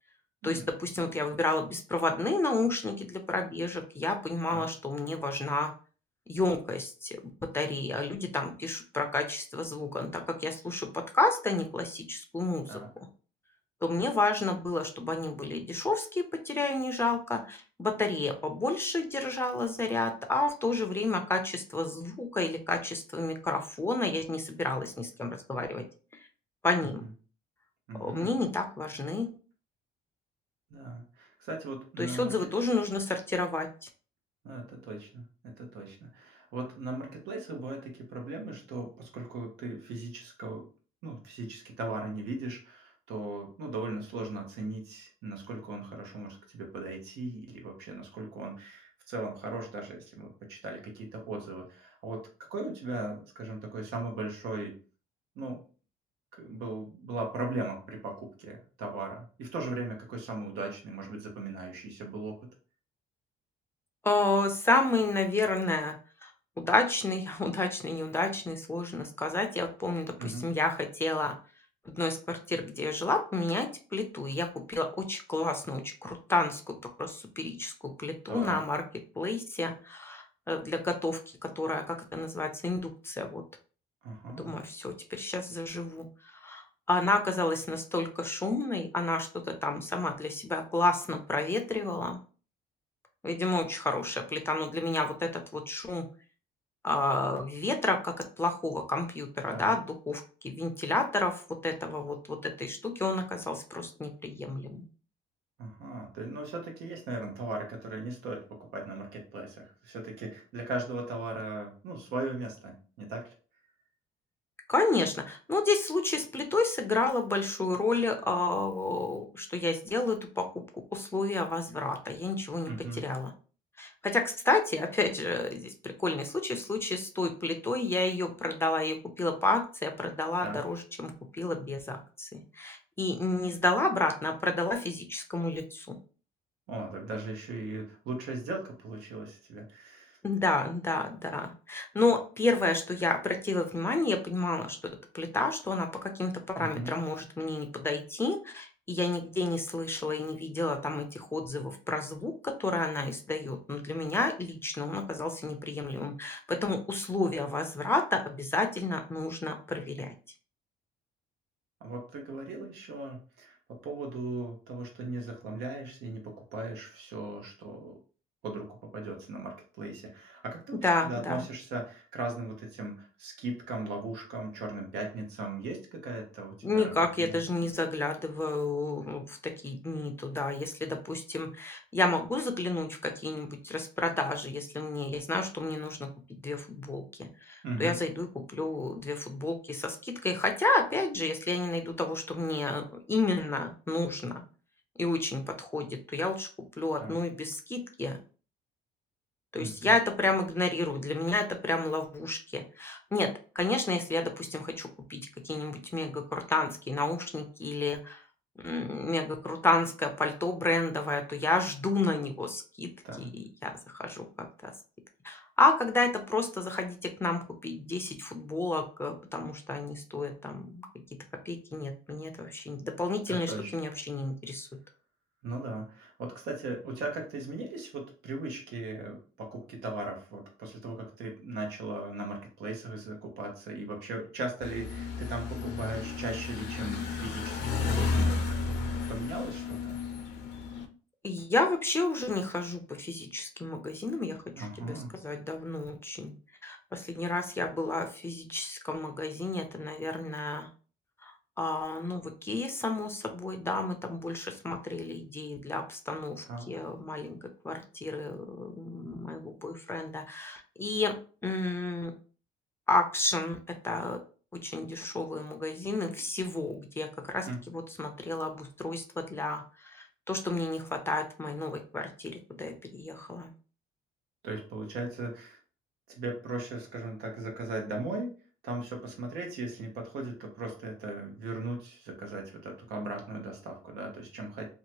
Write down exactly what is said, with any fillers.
То есть, допустим, вот я выбирала беспроводные наушники для пробежек, я понимала, Так. что мне важна ёмкость батареи, а люди там пишут про качество звука. Но так как я слушаю подкасты, а не классическую Так. музыку, то мне важно было, чтобы они были дешёвские, потеряю не жалко, батарея побольше держала заряд, а в то же время качество звука или качество микрофона, я не собиралась ни с кем разговаривать по ним, Мгм. э, мне Мгм. не так важны. Да. Кстати, вот То есть на отзывы маркет тоже нужно сортировать. Это точно, это точно. Вот на маркетплейсах бывают такие проблемы, что поскольку ты физического ну, физически товара не видишь, то, ну, довольно сложно оценить, насколько он хорошо может к тебе подойти или вообще насколько он в целом хорош, даже если мы почитали какие-то отзывы. А вот какой у тебя, скажем, такой самый большой, ну, к был была проблема при покупке товара? И в то же время какой самый удачный, может быть, запоминающийся был опыт? А, самый, наверное, удачный, удачный, неудачный, сложно сказать. Я вот помню, Мгм. допустим, я хотела в одной из квартир, где я жила, поменять плиту. И я купила очень классную, очень крутанскую, такую суперическую плиту на Так. маркетплейсе, э, для готовки, которая, как это называется, индукция, вот. Ага. Думаю: "Всё, теперь щас заживу". Она оказалась настолько шумной, она что-то там сама для себя классно проветривала. Видимо, очень хорошая плита, но для меня вот этот вот шум, а, ветра, как от плохого компьютера, да, Так. от духовки, вентиляторов, вот этого вот, вот этой штуки, он оказался просто неприемлемым. Ага, то но всё-таки есть, наверно, товары, которые не стоит покупать на маркетплейсах. Всё-таки для каждого товара, ну, свое место, не так ли? Конечно. Но вот здесь случай с плитой сыграло большую роль, а, что я сделала эту покупку, условия возврата. Я ничего не Мгм. потеряла. Хотя, кстати, опять же, здесь прикольный случай. В случае с той плитой я её продала, я её купила по акции, а продала Так. дороже, чем купила без акции. И не сдала обратно, а продала физическому лицу. О, так даже еще и лучшая сделка получилась у тебя. Да, да, да. Но первое, что я обратила внимание, я понимала, что это плита, что она по каким-то Мгм. параметрам может мне не подойти. И я нигде не слышала и не видела там этих отзывов про звук, который она издаёт. Но для меня лично он оказался неприемлемым. Поэтому условия возврата обязательно нужно проверять. А вот ты говорила еще по поводу того, что не захламляешься и не покупаешь всё, что под руку попадется на маркетплейсе. А как ты вообще Да, тогда да. относишься к разным вот этим скидкам, ловушкам, черным пятницам? Есть какая-то у тебя Никак, я даже не заглядываю в такие дни туда. Если, допустим, я могу заглянуть в какие-нибудь распродажи, если мне я знаю, что мне нужно купить две футболки, то я Мгм. зайду и куплю две футболки со скидкой. Хотя, опять же, если я не найду того, что мне именно нужно и очень подходит, то я лучше куплю Так. одну и без скидки. То есть я Мгм. это прям игнорирую, для меня это прям ловушки. Нет, конечно, если я, допустим, хочу купить какие-нибудь мега-крутанские наушники или, м, мега-крутанское пальто брендовое, то я жду на него скидки, Так. и я захожу, когда скидки. А когда это просто: "Заходите к нам купить десять футболок, э, потому что они стоят там какие-то копейки"- нет, мне это вообще н дополнительные Это штуки очень меня вообще не интересуют. Ну да. Вот, кстати, у тя как-то изменились вот привычки покупки товаров вот после того, как ты начала на маркетплейсах закупаться? И вообще, часто ли ты там покупаешь, чаще ли, чем в физических магазинах? Поменялось что-то? Я вообще уже не хожу по физическим магазинам, я хочу тебе Ага. сказать, давно очень. Последний раз я была в физическом магазине, это, наверное, а, ну, в "Икее", само собой, да. Мы там больше смотрели идеи для обстановки Так. маленькой квартиры, э, моего бойфренда. И, м, "Акшн"- это очень дешевые магазины всего, где я как раз М. таки вот смотрела обустройство для то, что мне не хватает в моей новой квартире, куда я переехала. То есть, получается, тебе проще, скажем так, заказать домой, там всё посмотреть, если не подходит, то просто это вернуть, заказать вот эту обратную доставку, да, то есть чем хот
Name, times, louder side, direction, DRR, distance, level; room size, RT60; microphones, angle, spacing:
voice 1, 0.4-5.7 6.3-12.8 13.8-25.9 26.6-27.0 28.0-29.3 32.0-33.7 64.0-66.3 66.6-71.3 71.9-78.8 79.2-83.4 84.4-92.2 93.2-96.1 96.8-104.8 114.7-123.3 123.8-136.0 140.2-160.1 170.8-171.4 176.6-186.1 186.4-194.4 195.0-196.5 196.8-198.2 199.5-208.2 208.6-212.9 213.2-214.7 215.2-220.9 221.5-224.7 241.2-246.4 246.6-250.7 251.2-257.4 257.6-262.1 262.9-264.2 264.5-273.5, left 2 dB, 15° left, 4 dB, 0.5 m, -31 dB
voice 2, 27.9-28.3 30.7-32.3 34.4-40.6 41.0-52.2 52.5-54.7 55.4-55.6 56.4-62.4 70.2-70.4 78.2-78.6 84.0-84.6 99.5-99.7 105.6-113.3 122.7-123.1 130.4-130.6 133.4-133.5 136.7-140.2 146.6-146.9 161.8-167.9 168.4-168.7 168.9-176.9 177.2-177.4 187.6-188.0 197.0-197.2 199.5-199.7 213.0-213.3 223.3-223.7 225.4-240.0 244.5-245.1 256.5-256.7 267.5-267.6 274.4-275.6 276.1-278.3 278.6-284.6, right 2 dB, 85° right, 2 dB, 0.9 m, -38 dB
sound 1, 234.6-240.8, left 4 dB, 75° left, 0.6 m, -32 dB
2.7 x 2.2 x 2.9 m, 0.37 s
cardioid pair, 110°, 17 cm